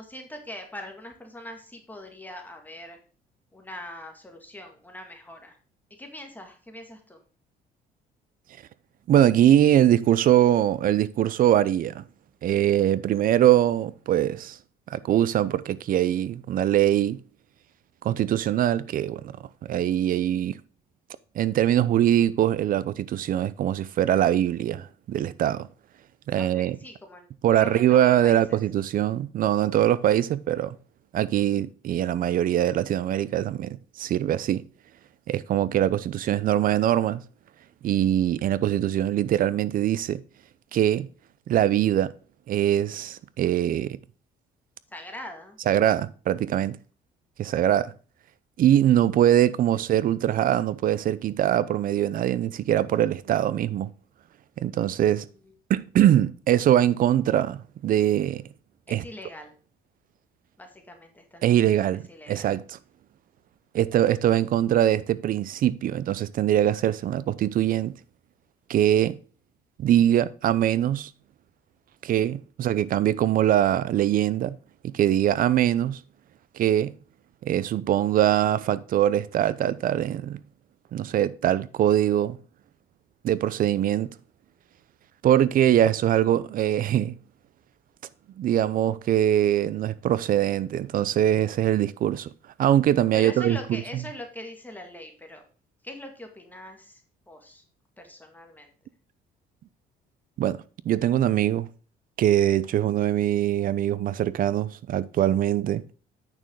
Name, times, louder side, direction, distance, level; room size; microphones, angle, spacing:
voice 1, 0.0-3.0 3.5-5.6 5.9-7.2 26.4-27.3 27.6-28.6 44.9-45.6 58.9-59.5 60.6-61.7 62.1-62.5 93.1-95.4 95.8-97.6 98.0-98.7, left 1 dB, 10° left, 2.0 m, -42 dB
voice 2, 9.1-12.0 12.4-14.6 14.9-17.2 18.0-19.3 19.6-20.6 21.4-25.7 26.3-26.8 27.4-30.7 31.1-34.6 35.3-37.2 37.8-40.2 40.7-41.1 41.5-42.1 42.5-44.0 45.7-46.8 47.4-47.9 48.6-53.9 54.6-55.2 55.7-58.5 58.9-59.0 61.4-62.8 63.7-67.9 68.7-69.2 69.8-71.1 72.0-74.6 74.8-76.0 76.5-77.0 77.4-80.4 80.9-82.4 83.2-84.1 85.2-87.2 88.4-92.3 92.6-93.6 100.4-101.7 102.2-105.8, right 11 dB, 55° right, 0.6 m, -22 dB
9.0 x 6.4 x 3.7 m
cardioid pair, 110°, 17 cm